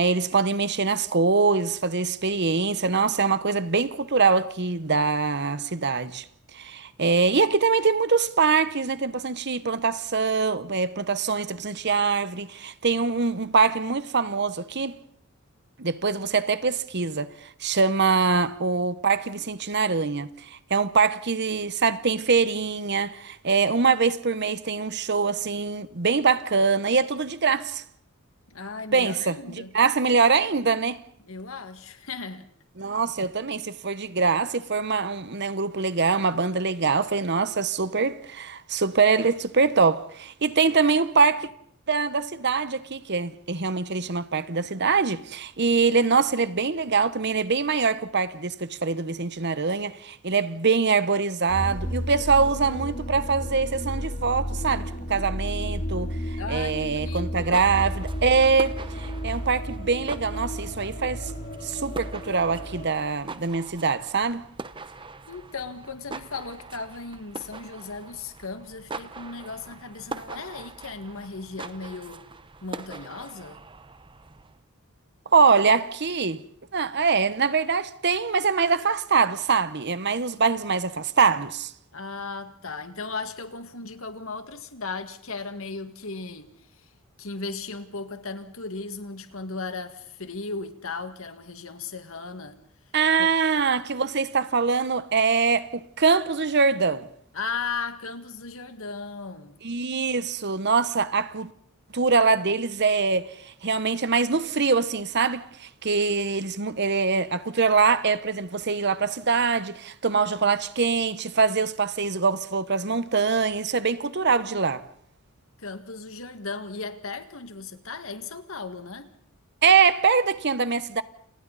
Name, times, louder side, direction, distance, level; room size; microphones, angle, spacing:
voice 1, 0.0-6.2 6.5-15.0 15.8-17.3 17.6-27.8 28.9-31.0 32.8-41.5 41.9-56.1 56.5-61.3 61.6-64.4 75.3-76.4 76.7-81.7 92.9-95.7 96.0-97.1 99.6-101.5 101.9-103.3 103.6-114.9 119.6-121.0, right 5 dB, 50° right, 1.0 m, -23 dB
voice 2, 28.5-29.7 31.2-32.5 32.8-33.0 56.4-57.6 65.3-72.3 72.6-73.6 81.9-86.5 86.8-86.9 87.2-92.6 93.2-93.3 97.3-99.6 115.6-119.1, left 4 dB, 70° left, 2.0 m, -36 dB
sound 1, 51.5-62.9, equal, 40° left, 3.9 m, -32 dB
sound 2, 57.3-74.6, right 3 dB, 25° right, 0.9 m, -42 dB
29.0 x 28.5 x 4.1 m
head